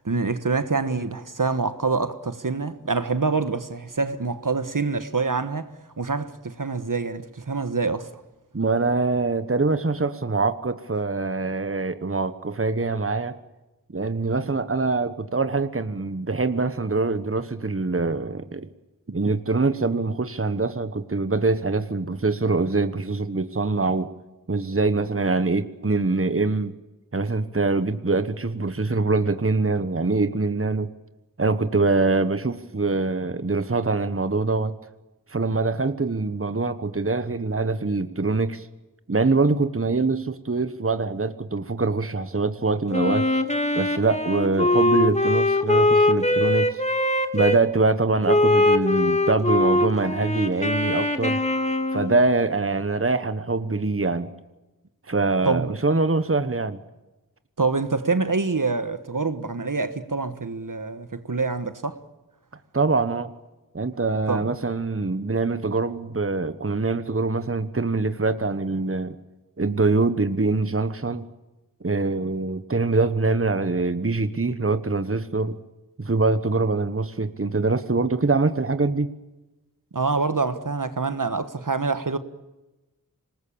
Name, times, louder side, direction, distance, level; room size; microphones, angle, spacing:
voice 1, 0.0-8.1 55.4-55.7 57.6-62.0 64.3-64.5 79.9-82.2, right 4 dB, 70° right, 1.5 m, -26 dB
voice 2, 8.5-13.3 13.9-18.7 19.1-24.1 24.5-26.7 27.1-30.9 31.4-34.7 35.3-38.7 39.1-43.3 43.7-46.8 47.3-51.4 51.9-54.3 55.1-56.8 62.7-63.3 63.7-69.1 69.6-71.2 71.8-75.6 76.0-79.1, right 3 dB, 40° right, 1.2 m, -24 dB
Wind instrument woodwind instrument, 42.9-47.6 48.3-52.2, left 1 dB, 20° left, 2.1 m, -22 dB
26.5 x 20.0 x 8.8 m
wide cardioid pair, 50°, 34 cm